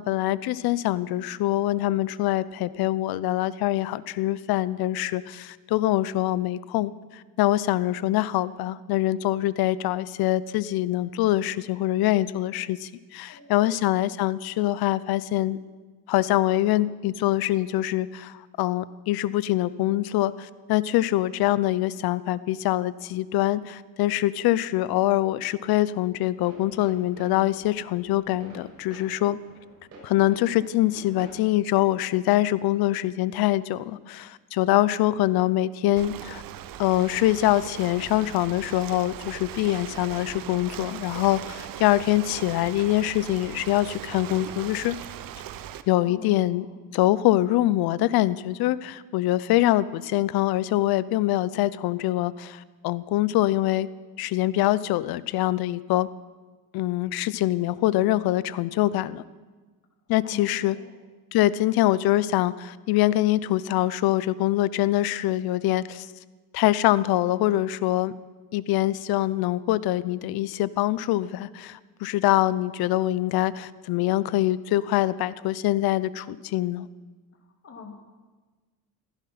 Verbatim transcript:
本来之前想着说问他们出来陪陪我，聊聊天儿也好，吃吃饭，但是都跟我说：“哦，没空。”那我想着说：“那好吧，那人总是得找一些自己能做的事情，或者愿意做的事情。”然后想来想去的话，发现好像我也愿意做的事情就是，嗯，一直不停地工作。那确实我这样的一个想法比较地极端，但是确实偶尔我是可以从这个工作里面得到一些成就感的。只是说可能就是近期吧，近一周我实在是工作时间太久了，久到说可能每天，呃，睡觉前上床的时候，就是闭眼想到的是工作，然后第二天起来第一件事情也是要去看工作，就是有一点走火入魔的感觉。就是我觉得非常地不健康，而且我也并没有再从这个，呃，工作因为时间比较久的这样的一个，嗯，事情里面获得任何的成就感了。那其实对，今天我就是想一边跟你吐槽说我这工作真的是有点太上头了，或者说一边希望能获得你的一些帮助吧。不知道你觉得我应该怎么样可以最快地摆脱现在的处境呢？哦。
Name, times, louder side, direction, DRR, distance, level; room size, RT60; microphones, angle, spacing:
voice 1, 0.0-15.6 16.1-29.4 30.0-36.4 36.8-45.0 45.9-46.7 46.9-53.9 54.2-56.1 56.7-59.2 60.1-60.8 61.3-66.1 66.5-68.1 68.5-76.9, left 15 dB, 75° left, 18 dB, 0.8 m, -24 dB
voice 2, 13.3-13.8 46.0-46.8 60.2-60.9 77.6-78.1, left 5 dB, 40° left, 3 dB, 2.5 m, -44 dB
sound 1, 26.3-31.3, right 2 dB, 40° right, 7.1 m, -49 dB
Ocean, 36.0-45.8, right 11 dB, 65° right, 0.9 m, -39 dB
15.5 x 15.0 x 6.0 m, 1.3 s
cardioid pair, 115°, 37 cm